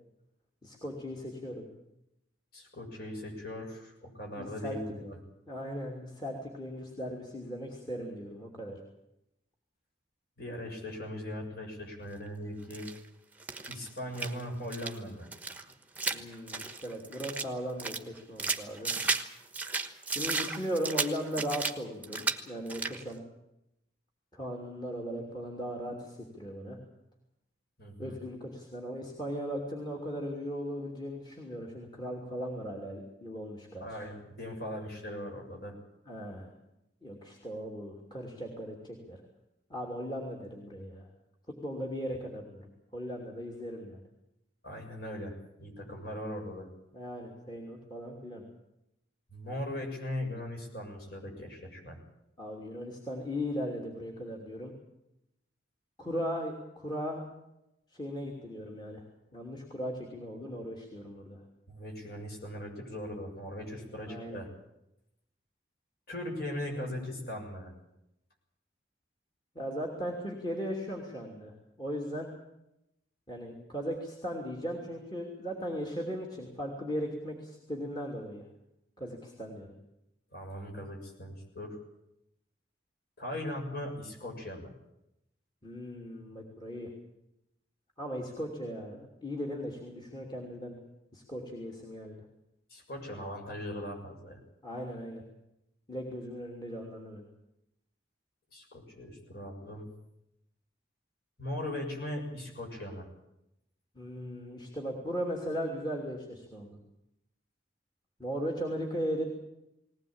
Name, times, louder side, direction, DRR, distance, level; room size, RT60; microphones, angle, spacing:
voice 1, 0.6-1.7 4.3-4.8 5.5-8.8 16.1-18.9 20.1-23.2 24.3-26.8 28.0-34.0 36.1-36.5 37.0-39.2 39.7-41.1 41.5-44.0 46.9-48.4 52.4-54.7 56.0-57.2 57.9-59.0 59.3-61.4 64.1-64.4 69.5-72.3 73.3-78.5 79.0-79.7 85.6-86.9 88.0-90.7 91.1-92.2 94.6-95.2 95.9-97.2 103.9-106.8 108.2-109.2, equal, 20° left, 0 dB, 3.0 m, -38 dB
voice 2, 2.5-5.2 10.4-12.9 13.7-15.3 27.8-28.2 33.8-35.8 44.6-46.7 49.3-52.0 61.7-64.5 66.1-67.7 80.3-81.8 83.2-84.7 92.7-94.4 98.5-99.9 101.4-103.1, left 1 dB, 50° left, 2 dB, 6.9 m, -39 dB
sound 1, 12.7-13.0 13.4-14.4 14.7-15.0 15.3-17.5 17.8-19.3 19.5-21.8 22.0-22.4 22.7-23.0, right 4 dB, 10° right, 1.2 m, -34 dB
20.0 x 18.5 x 8.9 m, 0.86 s
head